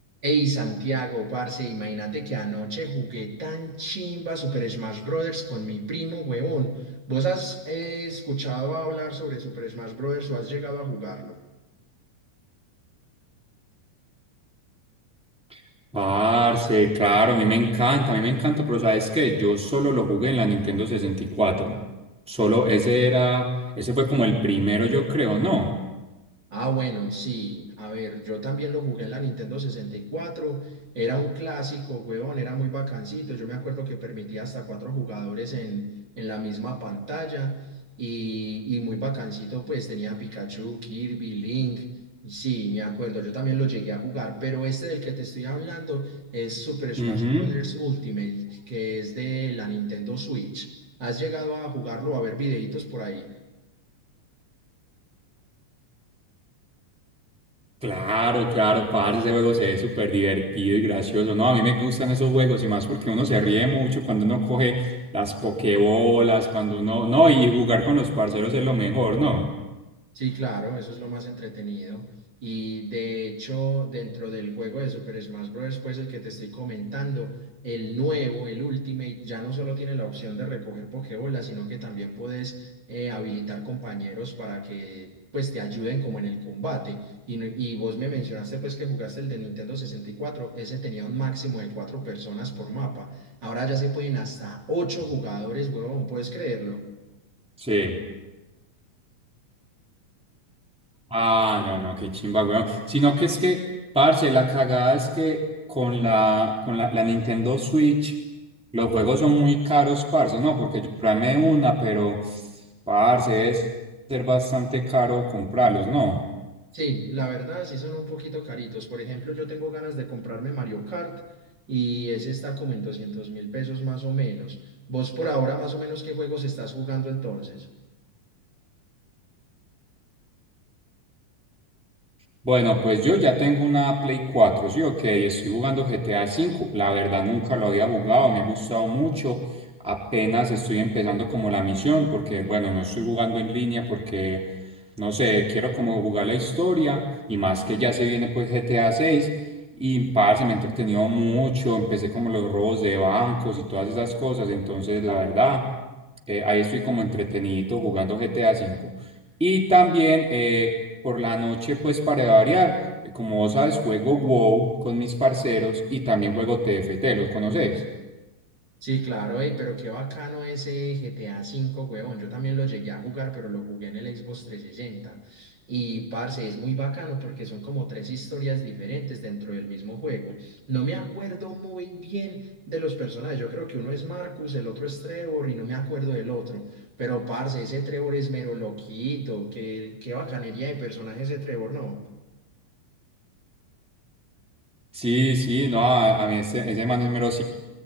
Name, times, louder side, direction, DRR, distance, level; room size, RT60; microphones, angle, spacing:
voice 1, 0.2-11.4 26.5-35.9 36.2-37.7 38.0-41.9 42.2-50.7 51.0-53.3 70.1-72.1 72.4-77.4 77.6-96.8 116.7-121.2 121.7-124.6 124.9-127.7 168.8-192.0, right 2 dB, 35° right, 1 dB, 4.0 m, -30 dB
voice 2, 15.9-21.8 22.3-25.8 47.0-47.5 57.8-69.5 97.6-98.0 101.1-103.6 103.9-108.1 108.7-112.4 112.9-113.6 114.1-116.2 132.4-139.5 139.8-144.5 145.0-149.3 149.8-155.7 156.3-158.8 159.4-160.8 161.0-167.8 194.9-197.4, right 1 dB, ahead, 1 dB, 3.6 m, -22 dB
26.0 x 20.5 x 9.8 m, 1.1 s
omnidirectional pair, 3.6 m